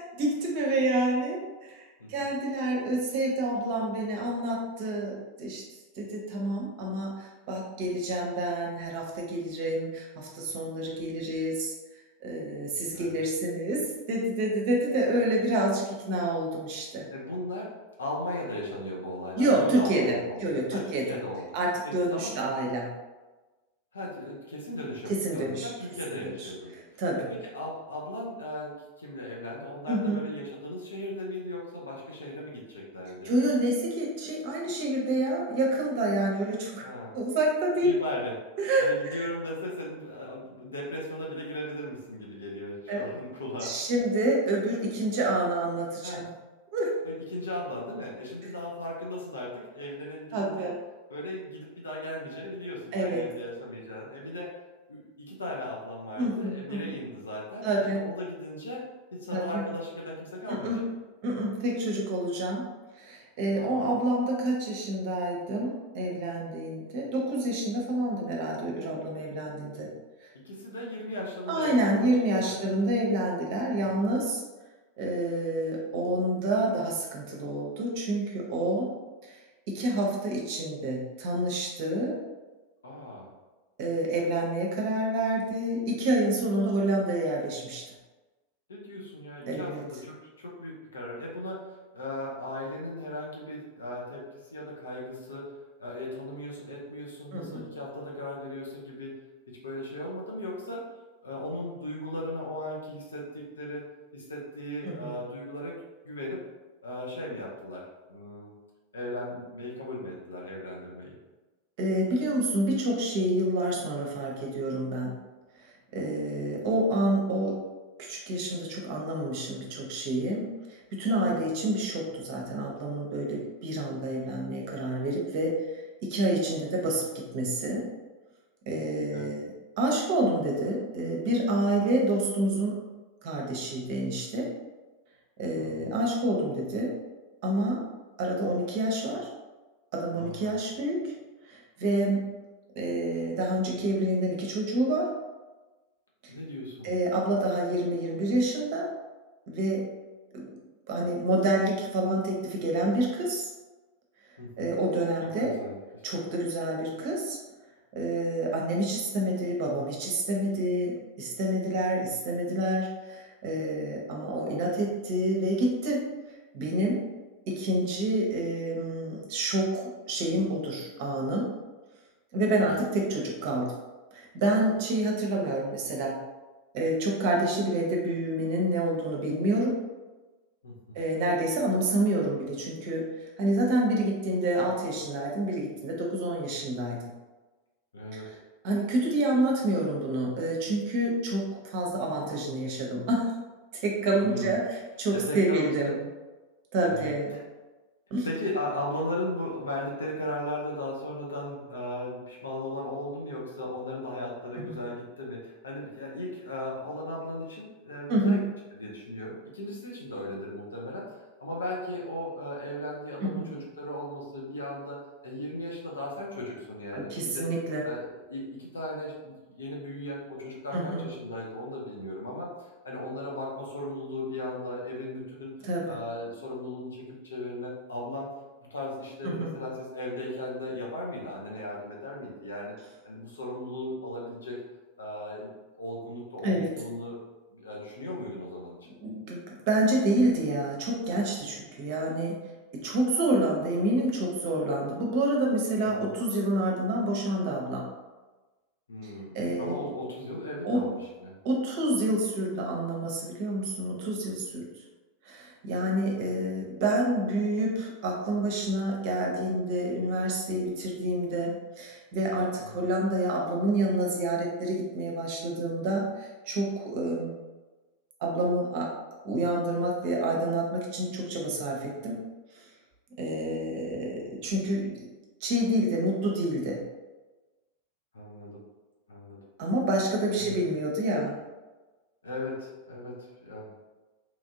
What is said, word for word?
Diktim eve yani. Hı hı. Geldiler, eee, Sevda ablam beni anlattı. İşte, dedi, "Tamam ama bak geleceğim ben, her hafta gelirim, hafta sonları geliriz, eee, siz Evet. gelirsiniz." dedi, dedi, dedi de öyle birazcık ikna oldum işte. Ve bunlar Almanya'da yaşanıyor bu olaylar. Yo, Yeni Türkiye'de. Almanya'da Yo, oluyor. yo, Ha, Türkiye'de. Türkiye'de oluyor. Artık Peki dönmüştü zamanla ailem. Ha, d kesin dönüş Kesin yapıyor. Sen dönüş, Türkiye'de kesin dönüş. yaşıyordun. E, Tabii. peki ab ablan, eee, ki kimle evlendi? Hı Onlar da hı. böyle yaşadığınız şehirde miydi yoksa başka şehre mi gideceklerdi? Yo, yo, nesi ki şey aynı şehirde ya, yakında yani öyle çok Ha, uzakta iyi değil. bari. Hani gidiyorum dese senin, aaa, depresyona bile girebilir misin gibi geliyor şu Eee, an kulağa. şimdi öbür ikinci anı Heh. anlatacağım. Bak ikinci andan değil mi? E, şimdi daha farkındasın artık. Evlenildiğinde Tabii. böyle gidip bir daha gelmeyeceğini biliyorsun. Aynı Evet. evde yaşamayacağını. E, bir de ü iki tane ablan Hı vardı. hı. E, Hı bire hı. indi zaten. E, şimdi Tabii. o da gidince hiç sana Tabii. arkadaşlık eden kimse I ıh. kalmayacak. I ıh. Tek çocuk olacağım. Eee, o Hımm. ablam da kaç yaşındaydım evlendiğinde? dokuz yaşında falandım herhâlde öbür ablam evlendiğinde. İkisi de yirmi yaşlarında Aynen, evlendiler, yirmi değil mi? yaşlarında evlendiler. Yalnız, eee, onda daha sıkıntılı oldu. Çünkü o iki hafta içinde tanıştı, A! eee, evlenmeye karar verdi. iki ayın sonunda Hollanda'ya yerleşmişti. Ne diyorsun ya? iki haftada Evet. çok çok büyük bir karar. E, buna, eee, ailenin herhangi bir, aaa, tepkisi ya da kaygısı, aaa, e, tanımıyorsun, etmiyorsun, Hı nasıl hı. iki haftada karar veriyorsun gibi hiç böyle şey olmadı mı? Yoksa, eee, onun duygularına, o anki hissettikleri Hı hissettiği, hı. aaa, duygulara gü güvenip, aaa, şey mi yaptılar, ımm, evlenmeyi kabul mü ettiler, evlendirmeyi? Eee, biliyor musun birçok şeyi yıllar sonra fark ediyorum ben. Eee, o an, o küçük yaşımda çok anlamamışım birçok şeyi. Bütün aile için bir şoktu zaten ablamın böyle bir anda evlenmeye karar verip ve iki ay içinde de basıp gitmesi. Evet. Eee, "Aşık oldum." dedi. Eee, bir aile dostumuzun kardeşiydi enişte. Eee, Hımm. "Aşık oldum." dedi ama arada on iki yaş var. Adam on iki A! yaş büyük ve, eee, daha önceki evliliğinden iki çocuğu var. Ne diyorsun? Eee, abla daha yirmi yirmi bir yaşında ve, ııı, hani, modellik falan teklifi gelen bir kız, Hı eee, hı. o Çok da dönemde. güzel bir kız. Çok da güzel bir kız. Eee, annem hiç istemedi, babam hiç istemedi. İstemediler, istemediler, eee, ama o inat etti ve gitti. Benim ikinci, emm, şok şeyim odur, anım ve ben artık tek çocuk kaldım. Ben şeyi hatırlamıyorum mesela, eee, çok kardeşli bir evde büyümenin ne olduğunu bilmiyorum. Hı hı. Eee, neredeyse anımsamıyorum bile çünkü, hani, zaten biri gittiğinde altı yaşındaydım, biri gittiğinde dokuz on yaşındaydım. Evet. Hani, kötü diye anlatmıyorum bunu, eee, çünkü çok fazla avantajını yaşadım. Tek Değil mi? kalınca çok E, tek kalınca sevildim. Evet. Tabii. Peki, a ablaların bu verdikleri kararlarla daha sonradan, aaa, pişman olan oldu mu yoksa onların da hayatları Hı hı. güzel gitti mi? Hani, bi ya, ilk, aaa, olan ablan için, eee, Hı güzel hı. gitmiştir diye düşünüyorum. ikincisi için de öyledir muhtemelen ama belki o, eee, evlendiği Hı adamın hı. çocukları olması bir anda e, yirmi yaşında daha sen çocuksun A, yani. Bir de, kesinlikle. eee, i iki tane ş yeni büyüyen o Hı çocuklar kaç hı. yaşındaydı onu da bilmiyorum ama, hani, onlara bakma sorumluluğu bir anda, evin bütünün, Tabii. aaa, sorumluluğunu çekip çevirme. Ablan bu tarz Hı işleri hı. mesela siz evdeyken de yapar mıydı? Annene yardım eder miydi? Yani, hani, bu sorumluluğu alabilecek, aaa, olgunlukta Evet. olduğunu, eee, düşünüyor muydun o zaman için? B b bence değildi ya. Çok gençti çünkü. Yani, e, çok zorlandı, eminim çok zorlandı. Bu bu arada Hı mesela hı. otuz yılın ardından boşandı ablam. Hımm. Ama Eee, o otuz yıl evli ot kalmış yine. otuz yıl sürdü anlaması, biliyor musun? otuz yıl sürdü. Yani, eee, ben büyüyüp aklım başına geldiğimde, üniversiteyi bitirdiğimde ve Hı artık hı. Hollanda'ya ablamın yanına ziyaretlere gitmeye başladığımda çok, ımm, ablamı a uyandırmak ve aydınlatmak için çok çaba sarf ettim. Eee, çünkü şey değildi, mutlu değildi Anladım, anladım. ama başka da bir şey Eee bilmiyordu ya. Evet, evet. Ya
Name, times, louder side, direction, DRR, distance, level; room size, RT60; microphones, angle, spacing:
voice 1, 0.0-5.6 6.0-11.7 12.2-13.8 14.1-17.1 19.4-21.2 21.5-22.9 25.1-25.7 26.2-26.5 27.0-27.3 29.9-30.2 33.2-36.8 37.1-37.9 38.6-39.2 42.9-43.0 43.6-46.3 46.7-46.9 50.3-50.8 52.9-53.3 56.2-57.0 57.6-58.1 59.3-59.6 60.5-60.8 61.2-62.6 62.9-69.9 70.2-70.3 71.5-74.4 75.0-78.9 79.2-79.4 79.7-82.2 83.8-87.8 89.5-89.8 97.3-97.7 104.8-105.1 111.8-115.2 115.9-117.6 118.0-127.9 128.7-132.8 133.2-134.5 135.4-136.9 137.4-137.8 138.2-139.3 139.9-141.1 141.5-142.3 142.8-145.1 146.2-146.3 146.8-148.9 149.5-149.8 150.3-150.5 150.9-153.5 154.6-155.6 156.0-157.4 157.9-166.1 166.5-167.0 167.5-171.5 172.3-173.7 174.1-176.2 176.7-179.8 180.9-187.0 188.2-188.3 188.6-193.3 193.8-196.0 196.7-197.4 198.1-198.3 204.6-204.8 208.1-208.4 213.2-213.5 216.9-217.8 220.7-221.1 225.6-226.0 229.2-229.5 236.4-236.7 239.0-242.4 242.7-247.8 249.3-249.9 250.6-250.8 251.4-254.7 255.2-267.3 268.2-268.9 269.2-272.2 273.2-275.1 275.4-276.8 279.6-281.4, right 1 dB, 50° right, -1 dB, 0.7 m, -28 dB
voice 2, 17.1-17.7 18.0-21.5 21.8-22.3 23.9-27.0 27.3-33.3 36.8-37.2 37.8-38.3 38.8-43.9 46.0-46.2 47.0-50.7 51.1-54.5 54.9-58.8 59.1-60.9 63.5-63.9 70.4-72.8 73.8-74.0 82.8-83.3 88.7-94.2 94.5-95.5 95.8-99.2 99.5-100.8 101.2-103.8 104.1-105.8 106.0-106.4 106.8-108.5 108.9-111.1 129.1-129.3 135.6-135.9 140.2-140.6 146.3-147.0 154.4-154.7 155.4-156.1 172.6-172.8 180.6-181.0 187.9-188.3 194.2-194.5 195.1-195.9 196.8-197.1 198.2-208.4 208.7-217.4 217.8-228.3 228.7-232.7 233.0-234.6 235.0-237.2 237.5-238.8 246.0-246.1 248.9-251.4 262.6-262.8 278.1-278.6 279.1-279.4 280.3-280.6 282.2-283.7, left 1 dB, 70° left, -2 dB, 0.7 m, -37 dB
2.9 x 2.5 x 2.6 m, 1.2 s
figure-of-eight pair, 90°, 0 cm